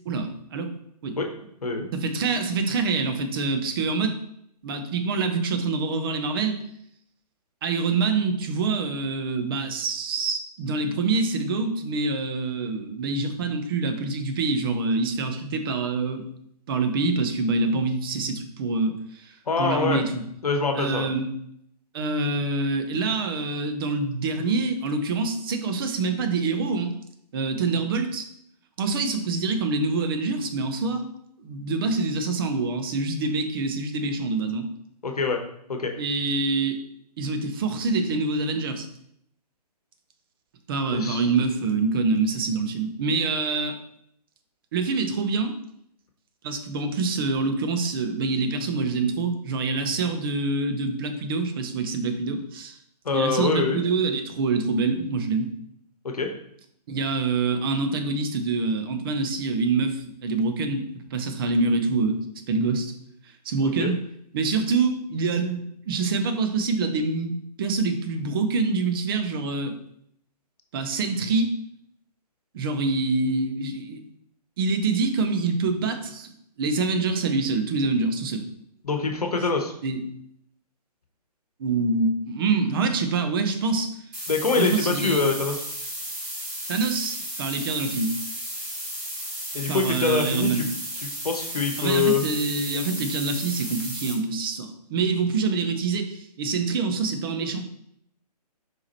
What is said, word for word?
Oula, allô? Oui. Oui, oui, oui. Ça fait très, ça fait très réel en fait, euh, parce que en mode, bah typiquement là vu que je suis en train de revoir les Marvel, Iron Man, tu vois, euh, bah dans les premiers c'est le GOAT, mais euh, bah, il gère pas non plus la politique du pays, genre euh, il se fait insulter par euh, par le pays parce que bah il a pas envie d'utiliser ces trucs pour euh, pour ah l'armée ouais, et tout. Ouais, je me rappelle ça. Euh, euh, et là, euh, dans le dernier, en l'occurrence, c'est qu'en soi c'est même pas des héros. Hein. Euh, Thunderbolt. En soi, ils sont considérés comme les nouveaux Avengers, mais en soi, de base, c'est des assassins en gros. Hein. C'est juste des mecs, c'est juste des méchants de base. Hein. Ok, ouais, ok. Et ils ont été forcés d'être les nouveaux Avengers par, par une meuf, une conne, mais ça c'est dans le film. Mais euh, le film est trop bien parce que, bah, en plus, euh, en l'occurrence, il bah, y a les persos, moi je les aime trop. Genre, il y a la sœur de, de Black Widow, je sais pas si tu vois que c'est Black Widow. Euh, la sœur ouais, de Black ouais. Widow, elle est, trop, elle est trop belle, moi je l'aime. Ok. Il y a euh, un antagoniste de euh, Ant-Man aussi, euh, une meuf, elle est broken, elle peut passer à travers les murs et tout, euh, s'appelle Ghost, c'est broken. Mais surtout, il y a, je sais pas comment c'est possible, l'un des persos les plus broken du multivers, genre, euh, bah, Sentry, genre, il, il était dit comme il peut battre les Avengers à lui seul, tous les Avengers, tout seul. Donc il faut que Thanos. Et... Mmh, en fait, je sais pas, ouais, je pense. Mais comment il a été battu, euh, Thanos? Thanos par les pierres de l'infini. Et du coup, avec les pierres de l'infini, tu, tu penses qu'il peut... En fait, en, fait, euh, en fait, les pierres de l'infini, c'est compliqué un peu cette histoire. Mais ils vont plus jamais les réutiliser. Et Sentry, en soi, c'est pas un méchant.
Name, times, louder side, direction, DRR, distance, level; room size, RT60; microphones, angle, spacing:
voice 1, 0.0-0.7 1.0-1.2 1.9-4.2 4.6-6.6 7.6-16.2 16.7-19.3 19.6-20.2 20.7-21.3 21.9-26.9 27.3-28.3 28.8-31.1 31.4-34.7 36.0-36.8 37.2-38.9 40.7-43.8 44.7-45.5 46.4-52.8 53.1-55.5 56.9-62.2 62.5-62.9 63.4-64.0 64.3-67.3 67.6-69.8 70.7-71.5 72.5-74.0 74.6-76.3 76.6-78.4 79.8-80.0 81.6-84.0 84.5-85.3 86.7-88.1 89.7-90.7 91.8-97.7, right 3 dB, 35° right, 6 dB, 0.9 m, -26 dB
voice 2, 19.5-20.0 20.4-21.1 35.0-35.4 35.7-35.9 40.9-41.3 53.0-53.8 56.0-56.3 63.8-63.9 78.8-79.7 84.3-85.6 89.5-90.6 91.2-92.2, left 4 dB, 65° left, 4 dB, 1.0 m, -24 dB
sound 1, 84.1-94.1, right 1 dB, 15° right, 2.6 m, -34 dB
4.8 x 4.8 x 4.2 m, 0.72 s
figure-of-eight pair, 130°, 21 cm